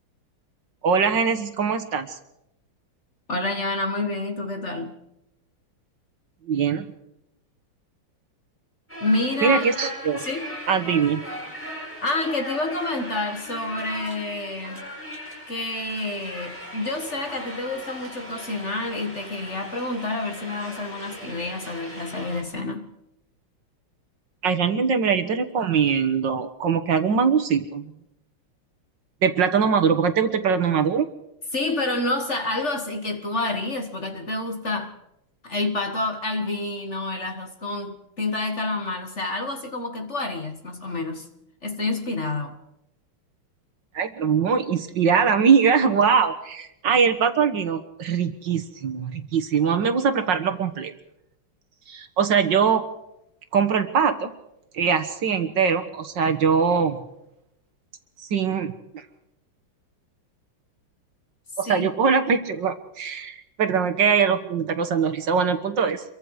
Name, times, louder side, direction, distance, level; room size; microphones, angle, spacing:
voice 1, 0.8-2.2 6.5-6.9 9.4-10.2 10.7-11.2 24.4-27.9 29.2-31.1 43.9-50.9 51.9-52.9 53.5-54.3 54.7-57.0 58.2-59.0 61.6-66.0, right 6 dB, 60° right, 1.8 m, -22 dB
voice 2, 3.3-5.0 9.0-9.6 10.2-10.6 12.0-14.9 15.5-22.9 31.5-35.0 35.4-41.3 41.6-42.6 61.7-61.9, left 2 dB, 35° left, 1.8 m, -28 dB
sound 1, 8.9-22.4, equal, 5° left, 4.7 m, -38 dB
26.5 x 23.0 x 4.8 m
omnidirectional pair, 2.3 m